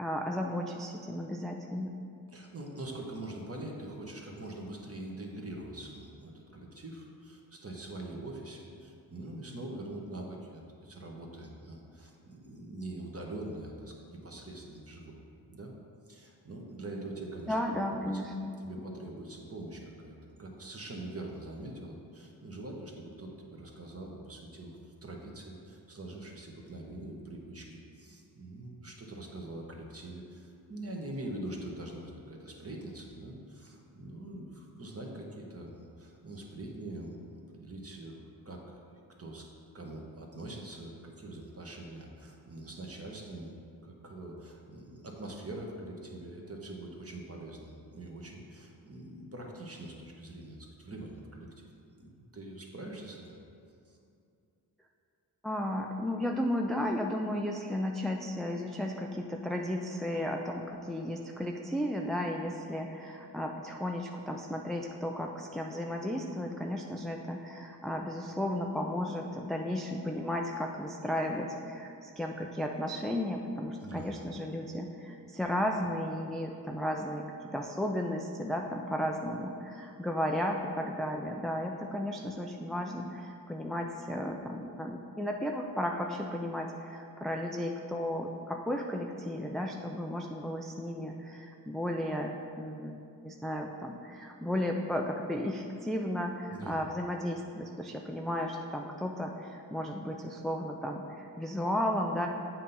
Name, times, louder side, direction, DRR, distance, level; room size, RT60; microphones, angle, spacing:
voice 1, 0.0-1.9 17.5-18.3 55.4-77.3 77.5-102.3, left 1 dB, ahead, 1 dB, 0.3 m, -34 dB
voice 2, 2.3-15.2 15.5-15.7 16.1-17.5 17.8-18.2 18.6-38.2 38.4-38.7 39.2-39.5 39.7-51.7 52.0-53.4 53.8-54.0 73.8-74.1 96.5-96.8, right 1 dB, 35° right, 0 dB, 1.1 m, -43 dB
7.4 x 2.8 x 5.4 m, 2.5 s
cardioid pair, 40°, 44 cm